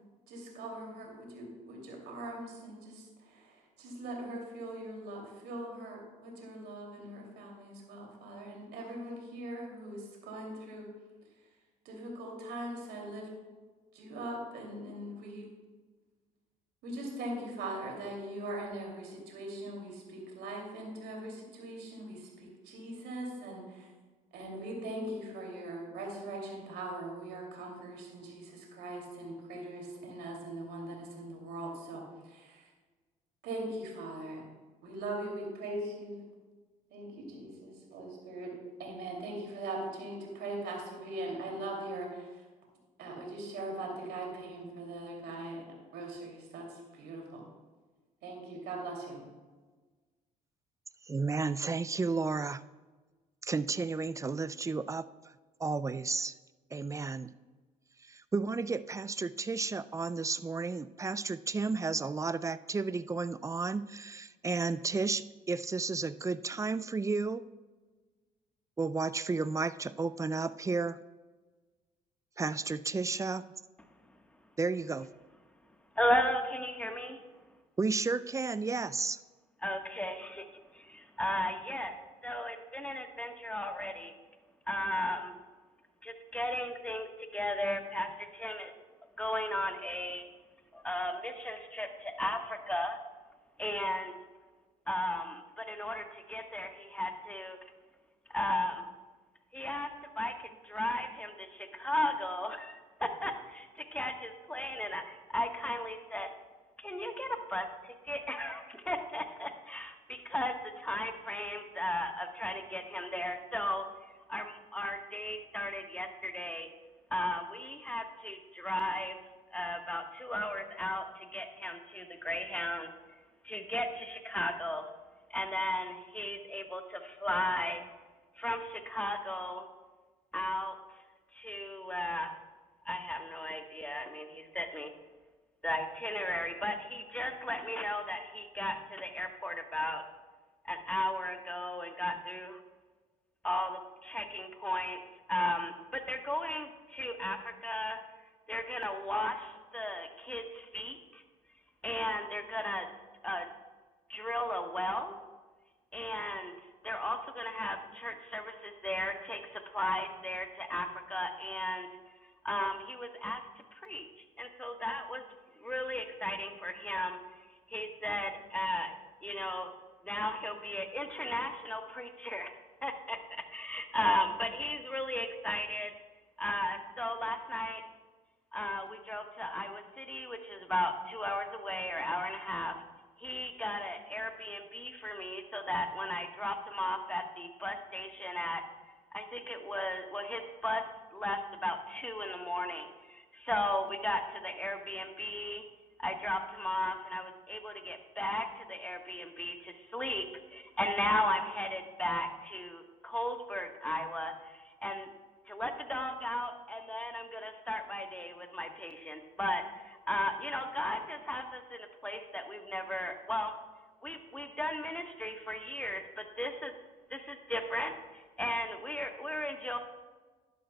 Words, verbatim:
just cover her with your, with your arms and just, just let her feel your love. Fill her with your love and her family as well, Father. And everyone here who is going through difficult times, I lift you up, and, and we, we just thank you, Father, that you are in every situation. We speak life into every situation. We speak Jesus, and And we thank you for your resurrection power. We are conquerors in Jesus Christ, and greater is in us than the one that is in the world. So thank you, Father. We love you. We praise you. Thank you, Jesus. Holy Spirit. Amen. Thank you for the opportunity to pray, Pastor B. And I love your, uh, what you share about the guy paying for the other guy at groceries. That's beautiful. Thank you. God bless you. Amen. Thank you, Laura. Continuing to lift you up always. Amen. We want to get Pastor Tisha on this morning. Pastor Tim has a lot of activity going on. And Tish, if this is a good time for you, we'll watch for your mic to open up here. Pastor Tisha, there you go. Hello, can you hear me? We sure can, yes. Okay. Uh, yes. So it's been an adventure already, um, just getting things together. Pastor Tim is going on a uh, missions trip to Africa, and um, but in order to get there, he had to um, he asked if I could drive him to Chicago to catch his plane, and I, I kindly said, "Can you get a bus ticket?" Because the time frames uh, of trying to get him there. So our our day started yesterday. Uh, we had to drive uh, about two hours out to get him to the Greyhound to get to Chicago. And then he's able to fly from Chicago out to, uh, I have no idea. I mean, he sent me the itinerary, but he just let me know that he got to the airport about an hour ago and got through all the checking points. Um, but they're going to Africa. They're going to wash the kids' feet, and they're going to uh, drill a well, and they're also going to have church services there, take supplies there to Africa, and um, he was asked to preach. And so that was really exciting for him. He said, uh, you know, now he'll be an international preacher. um, but he's really excited. Uh, so last night uh, we drove to Iowa City, which is about two hours away or an hour and a half. He got an Airbnb for me so that when I dropped him off at the bus station at, I think it was, well, his bus left about two in the morning. So we got to the Airbnb, I dropped him off, and I was able to get back to the Airbnb to sleep, and now I'm headed back to Colesburg, Iowa, and to let the dog out, and then I'm going to start my day with my patients. But, uh, you know, God just has us in a place that we've never, well, we've, we've done ministry for years, but this is this is different, and we're we're enjoying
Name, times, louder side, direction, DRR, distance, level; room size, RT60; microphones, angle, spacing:
voice 1, 0.3-10.9 11.8-13.3 13.9-15.5 16.8-23.9 24.3-32.7 33.4-34.4 34.8-36.2 36.9-38.5 38.8-42.4 43.0-45.6 45.9-47.4 48.2-49.3, right 1 dB, 70° right, 0 dB, 2.8 m, -41 dB
voice 2, 51.1-52.6 53.4-55.3 55.6-56.3 56.7-57.3 58.0-67.4 68.8-71.0 72.4-73.4 74.6-75.1 77.8-79.2, right 4 dB, 20° right, 15 dB, 0.4 m, -33 dB
voice 3, 75.9-77.2 79.6-80.5 80.7-84.1 84.7-85.4 86.0-88.7 89.2-90.3 90.7-93.0 93.6-94.1 94.9-97.6 98.3-98.9 99.5-99.9 100.2-106.3 106.8-113.9 114.3-116.7 117.1-119.2 119.5-122.9 123.4-124.9 125.3-127.9 128.3-129.7 130.3-130.8 131.3-132.3 132.8-134.9 135.6-140.0 140.6-142.6 143.4-145.0 145.3-148.0 148.5-151.2 151.8-152.9 153.2-153.5 154.1-155.2 155.9-156.5 156.8-161.9 162.4-163.4 163.7-165.2 165.6-167.2 167.7-168.9 169.2-169.7 170.0-175.9 176.4-177.8 178.5-182.7 183.2-188.6 189.1-190.8 191.1-195.6 196.0-205.1 205.5-213.5 214.0-216.7 217.1-219.8, left 1 dB, 5° left, 5 dB, 1.4 m, -35 dB
12.0 x 11.0 x 2.3 m, 1.3 s
hypercardioid pair, 55°, 18 cm